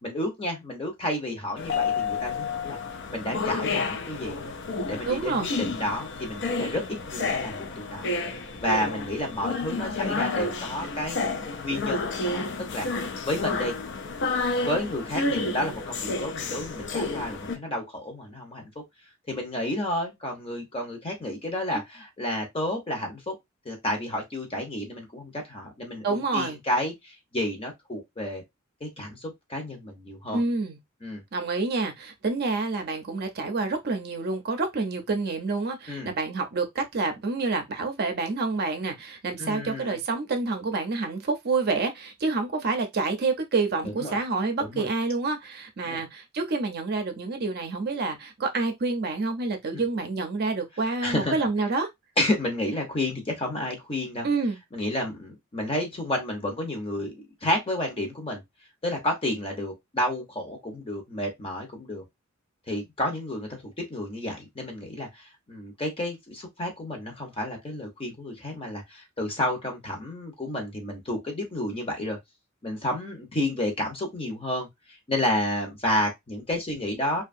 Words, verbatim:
Mình ước nha, mình ước thay vì hỏi như vậy thì người ta sẽ hỏi là mình đã trải qua những cái gì để mình đi Đúng đến rồi. quyết định đó, thì mình nghĩ là rất ít người đã làm được điều đó. Và mình nghĩ là mọi thứ nó xảy ra đều có cái nguyên nhân của nó, tức là với mình đi, với người khác nhìn đó là một công việc tốt, nhưng đối với mình trải qua là mình thấy nó đau khổ mà nó hông có hạnh phúc, thì mình nghĩ thôi, còn người còn người khác nghĩ cái đó là là tốt, là hạnh phúc, thì tại vì họ chưa trải nghiệm nên mình cũng hông trách họ, nên mình ưu Đúng rồi. tiên cái gì nó thuộc về cái cảm xúc cá nhân mình nhiều hơn. Ừm, Ừm. đồng ý nha. Tính ra á là bạn cũng đã trải qua rất là nhiều luôn, có rất là nhiều kinh nghiệm luôn á, là Ừm. bạn học được cách là, giống như là, bảo vệ bản thân bạn nè, làm sao cho cái Ừm. đời sống tinh thần của bạn nó hạnh phúc, vui vẻ, chứ hổng có phải là chạy theo cái kỳ vọng của Đúng rồi, xã hội hay bất đúng kỳ rồi. ai luôn á. Đúng rồi. Mà trước khi mà nhận ra được những cái điều này, hổng biết là có ai khuyên bạn hông hay là tự Ừm. dưng bạn nhận ra được qua một cái lần nào đó? Mình nghĩ là khuyên thì chắc hổng ai khuyên đâu, Ừm. mình nghĩ là, ừm, mình thấy xung quanh mình vẫn có nhiều người khác với quan điểm của mình, tức là có tiền là được, đau khổ cũng được, mệt mỏi cũng được, thì có những người người ta thuộc tuýp người như vậy. Nên mình nghĩ là, ừm, cái cái s xuất phát của mình nó không phải là cái lời khuyên của người khác, mà là từ sâu trong thẳm của mình thì mình thuộc cái tuýp người như vậy rồi, mình sống thiên về cảm xúc nhiều hơn, nên là và những cái suy nghĩ đó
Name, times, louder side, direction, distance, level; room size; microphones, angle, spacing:
voice 1, 0.0-2.8 3.1-4.4 4.9-11.2 11.6-12.9 13.3-13.7 14.6-18.8 19.3-23.3 23.6-28.4 28.8-30.4 31.0-31.2 35.9-36.1 39.4-40.0 43.8-44.2 44.6-44.9 45.8-46.0 49.7-49.8 51.0-51.4 52.2-54.3 54.7-58.4 58.8-62.0 62.7-72.2 72.6-77.2, left 1 dB, 25° left, 0.8 m, -31 dB
sound 1, 1.6-17.6, left 3 dB, 55° left, 0.5 m, -30 dB
voice 2, 5.1-5.5 21.7-21.8 26.0-26.6 30.3-30.8 31.3-51.9 54.2-54.6, right 3 dB, 50° right, 0.6 m, -28 dB
2.7 x 2.3 x 2.5 m
head